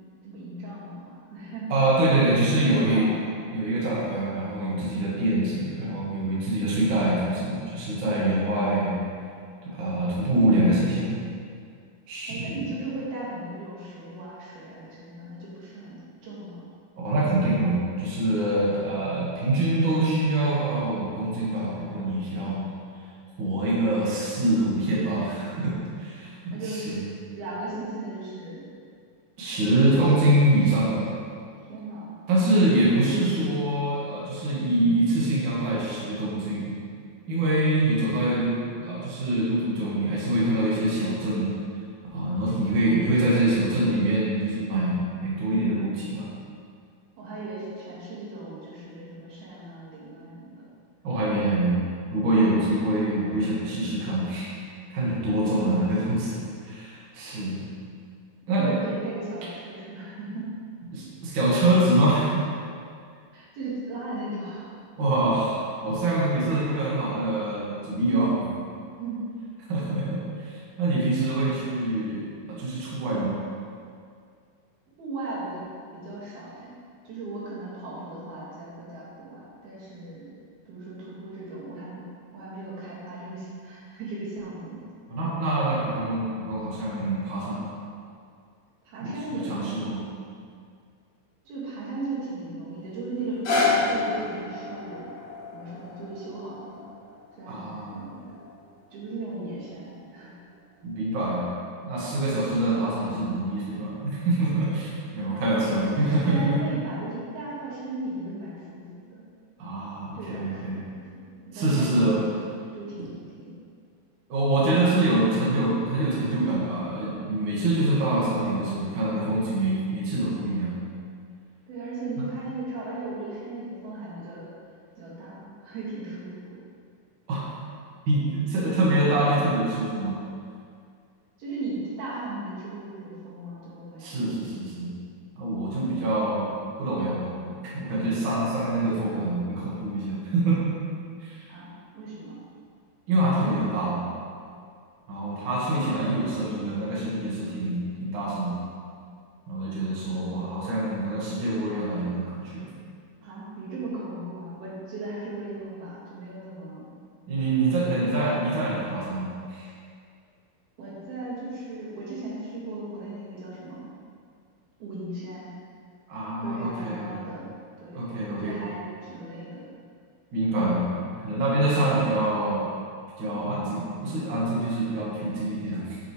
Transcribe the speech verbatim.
啊，对对对，就是有一有一个帐篷，然后有自己的垫子，然后有自己的睡袋，这样子，就是在野外啊、徒步两个星期。哎，那你就是会带很多这种食物啊、水啊之类的，那就不是很重吗？哦，那肯定了，就是呃，平均都需要到五公斤吧。如果你想活一个四五天吧，那就是是两个星期，那就是十公斤以上吧。天呐，但是也不是说呃，就是一一次性要带十公斤，因为你走在路啊、就是路途中，你还是会看到一些小镇啊、然后你会你会在这些小镇里面就是买买多一点的补给吧。我还以为是全是那种就是什么山啊、林啊什么的。哦，还没还没，如果有机会，我会想试试看，看有多重啊那个东西。是，那我可以开个小车是吧？小车子吗？就是自拉的那种。哇，好像也是一个很好的主意哦。那你平时会去呃，就是出外吗？户外我比较少哎，就是我可能跑步的话在国家户外，但是比如说徒步这种，我还我还没有开发这个这个项目呢。哦那那那刚刚刚刚好像爬山呢，爬山有有尝试过？就是爬山就挺容易的，就是那种路啊会有那种树，怎么说呢，就会修好的嘛，这样就还挺容啊，易的，就不是那种野山。明白。那四个小时的爬山也是容易是吧？没有，我开玩笑的。其实还可以吧，就是大家的话身体不是蛮舒服的，啊，OK 对我来说 OK，是，然后是是是，就挺挺我我觉得是有成就很有成就感吧。呃你每次就是到山顶的时候，你看到的风景每每次都不一样。对，而且你就拍那个照，而且我觉得山顶的风还比较比较大，还挺舒服的。你特特别的大就特别的舒服吗？就是你大汗淋漓之后就会有风嘛，就会很是是舒服。是是，啊，我就比较不懂呀，我我感我感觉山上那个风很很恐怖一下，啊？为什么？因为它特别的大嘛，然后它吹起来一有声音的那个声音也是挺挺大声的，然后我就觉得说哇，好像好像世界末日要来临的感觉。啊，有这么恐怖吗？我觉得还是微风吧，就没有那么。你你你在你在你在哪里爬山？我在就是我之前去过国内那个叫什么武夷山，就啊是蛮，OK 高的，对，OK 就是 OK，还挺累的。明白明白，可能那边的山比较比较安静，不是安静就是比较平静一点。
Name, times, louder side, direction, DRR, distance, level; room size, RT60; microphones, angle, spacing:
voice 1, 0.2-1.7 2.3-3.3 12.3-16.0 16.2-16.6 26.5-27.0 27.3-28.7 30.0-30.3 30.6-30.9 31.7-32.1 32.5-33.0 42.7-43.3 47.2-50.6 58.4-60.5 63.3-64.7 69.0-69.3 75.0-75.7 75.9-76.7 77.0-80.3 80.7-82.0 82.3-84.9 88.9-89.9 91.5-95.1 95.5-96.8 97.4-98.4 98.9-100.3 105.7-109.2 110.1-112.3 112.7-113.5 121.7-124.5 125.0-126.6 131.4-134.6 135.8-136.0 141.5-142.3 150.2-150.4 151.2-151.4 153.2-156.9 157.9-158.1 160.8-163.9 164.8-165.5 166.4-169.7, right 2 dB, 80° right, -8 dB, 3.9 m, -37 dB
voice 2, 1.7-3.1 3.5-9.0 9.6-11.2 12.1-12.6 17.0-22.7 23.4-27.0 29.4-31.0 32.3-36.8 37.3-38.6 38.8-41.5 42.1-46.3 51.0-51.8 52.1-54.5 54.9-56.4 56.6-57.6 58.5-58.7 60.9-62.3 65.0-68.5 69.7-72.2 72.5-73.4 85.1-87.7 89.0-90.0 97.5-98.0 100.8-101.5 101.8-106.6 109.6-110.8 111.5-112.2 113.0-113.1 114.3-120.7 122.2-122.3 127.3-127.4 128.1-130.2 134.0-134.9 135.4-140.6 141.2-141.5 143.1-144.1 145.1-148.6 149.5-152.6 157.3-159.7 166.1-167.2 167.9-168.6 170.3-172.7 173.2-176.0, right 1 dB, 45° right, -6 dB, 1.8 m, -25 dB
sound 1, 93.2-99.3 99.9-100.0, left 3 dB, 50° left, 1.8 m, -30 dB
8.7 x 7.5 x 3.2 m, 2.2 s
omnidirectional pair, 4.3 m